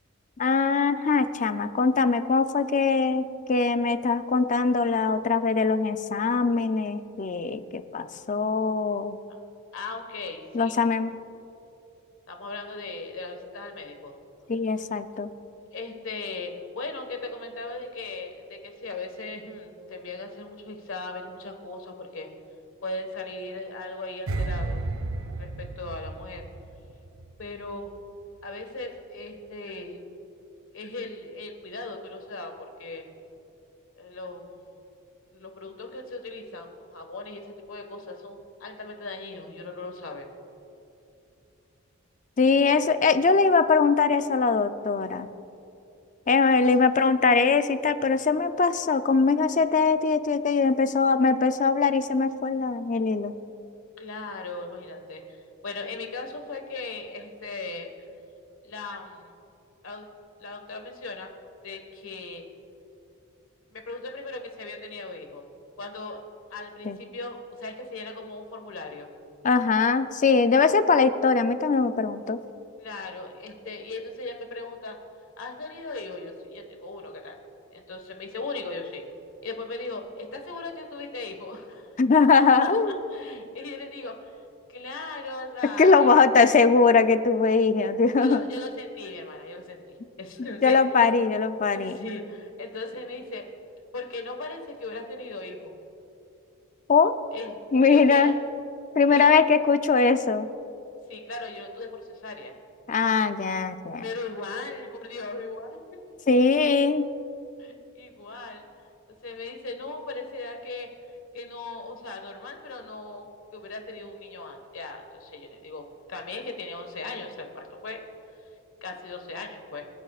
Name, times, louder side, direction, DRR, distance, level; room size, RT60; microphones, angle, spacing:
voice 1, 0.4-9.2 10.5-11.2 14.5-15.3 42.4-45.3 46.3-53.3 66.8-67.0 69.4-72.4 82.0-83.0 85.8-88.4 90.4-92.0 96.9-97.1 97.7-98.3 98.9-100.5 102.9-104.0 106.3-107.1, left 4 dB, 35° left, 10 dB, 0.5 m, -21 dB
voice 2, 9.7-10.8 12.3-14.1 15.7-22.3 22.8-24.8 25.4-26.5 27.4-27.9 28.4-30.0 30.7-33.1 34.0-34.8 35.3-40.3 42.5-42.9 54.0-57.9 58.6-59.3 59.8-60.1 60.4-61.3 61.6-62.5 63.7-65.4 65.8-66.2 66.5-69.1 70.5-70.6 72.8-75.0 75.4-77.4 77.7-79.0 79.4-81.9 82.6-82.7 83.1-84.3 84.7-86.2 88.2-89.8 90.2-91.1 91.7-93.5 93.9-95.7 97.3-97.6 97.8-98.3 99.1-99.4 101.1-102.5 104.0-105.8 107.6-108.7 109.2-110.9 111.3-118.0 118.8-119.9, left 3 dB, 70° left, 4 dB, 1.5 m, -38 dB
sound 1, 24.3-27.5 27.7-28.0, right 2 dB, 75° right, 0.6 m, -33 dB
27.0 x 9.9 x 2.4 m, 2.8 s
head